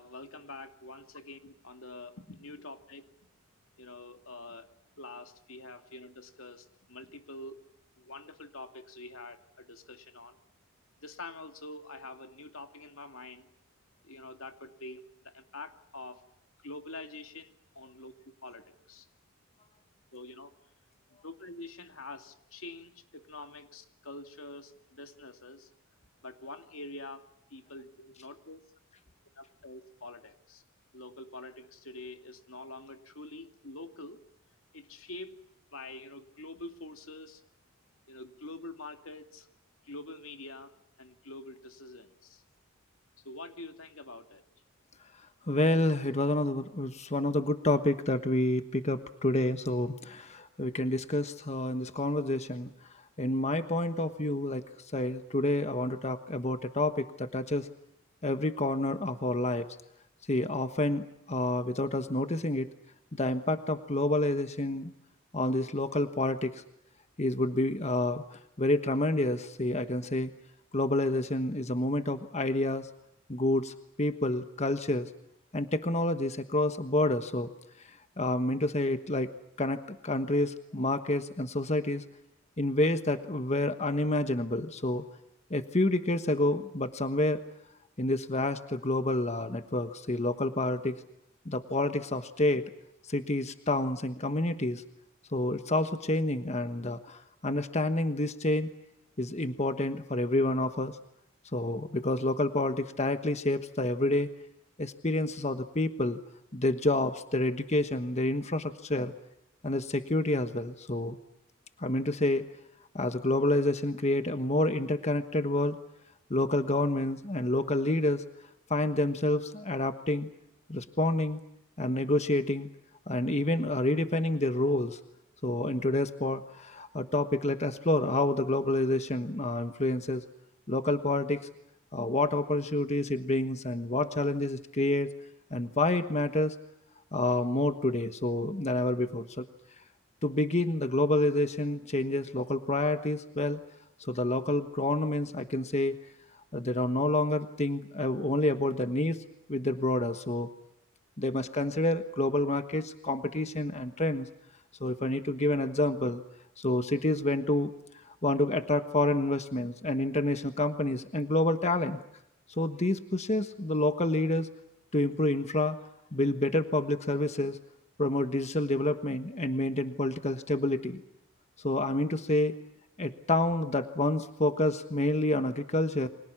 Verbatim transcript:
Welcome back once again on the new topic. You know, uh, last we have you know discussed multiple wonderful topics we had a discussion on. This time also, I have a new topic in my mind. You know, that would be the impact of globalization on local politics. So, you know, globalization has changed economics, cultures, businesses, but one area people don't notice enough is politics. Local politics today is no longer truly local. It's shaped by you know global forces, you know global markets, global media, and global decisions. So, what do you think about it? Well, it was one of the it was one of the good topic that we pick up today, so we can discuss uh, in this conversation. In my point of view, like say today, I want to talk about a topic that touches every corner of our lives. See, often uh, without us noticing it, the impact of globalization on this local politics is would be uh, very tremendous. See, I can say globalization is a movement of ideas, goods, people, cultures, and technologies across borders. So, uh, mean to say it like connect countries, markets, and societies in ways that were unimaginable. So, a few decades ago, but somewhere in this vast global uh, networks, the local politics, the politics of state, cities, towns, and communities. So it's also changing, and uh, understanding this change is important for every one of us. So because local politics directly shapes the everyday experiences of the people, their jobs, their education, their infrastructure, and their security as well. So I mean to say, as globalization create a more interconnected world, local governments and local leaders find themselves adapting, responding, and negotiating, and even uh, redefining their roles. So, in today's po- uh, topic, let's explore how the globalization uh, influences local politics, uh, what opportunities it brings, and what challenges it creates, and why it matters uh, more today so than ever before. So, to begin, the globalization changes local priorities well. So the local governments, I can say, uh, they are no longer think uh, only about the needs with their borders. So they must consider global markets, competition, and trends. So if I need to give an example, so cities went to want to attract foreign investments and international companies and global talent. So these pushes the local leaders to improve infra, build better public services, promote digital development, and maintain political stability. So I mean to say a town that once focused mainly on agriculture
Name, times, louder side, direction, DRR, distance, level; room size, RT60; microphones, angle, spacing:
voice 1, 0.0-3.1 3.8-4.7 5.0-7.7 8.0-10.4 11.0-13.5 14.0-16.2 16.6-18.1 18.4-19.1 20.1-20.5 21.2-25.7 26.2-27.2 27.5-28.6 29.4-30.6 30.9-34.2 34.7-35.4 35.7-37.4 38.1-39.5 39.8-40.7 41.0-42.4 43.2-44.4, left 2 dB, 85° left, 6 dB, 2.6 m, -46 dB
voice 2, 45.5-52.7 53.2-54.6 54.9-57.7 58.2-59.7 60.3-62.7 63.1-64.9 65.3-66.6 67.2-70.3 70.7-72.9 73.3-75.1 75.5-77.5 78.2-79.3 79.6-82.0 82.6-85.0 85.5-87.4 88.0-91.0 91.4-92.7 93.0-94.8 95.3-98.7 99.2-101.0 101.5-104.3 104.8-106.2 106.5-109.1 109.6-111.2 111.8-112.5 112.9-115.8 116.3-118.2 118.7-120.3 120.7-121.4 121.8-122.7 123.1-125.0 125.4-130.2 130.7-131.5 131.9-135.1 135.5-136.6 137.1-139.5 140.2-143.6 144.0-146.0 146.5-149.2 149.5-150.5 151.2-154.3 154.8-156.2 156.6-157.7 158.0-162.0 162.6-164.5 164.9-165.8 166.1-167.6 168.0-171.0 171.6-172.6 173.0-176.1, left 1 dB, 35° left, 9 dB, 1.3 m, -28 dB
30.0 x 26.0 x 6.0 m, 0.79 s
head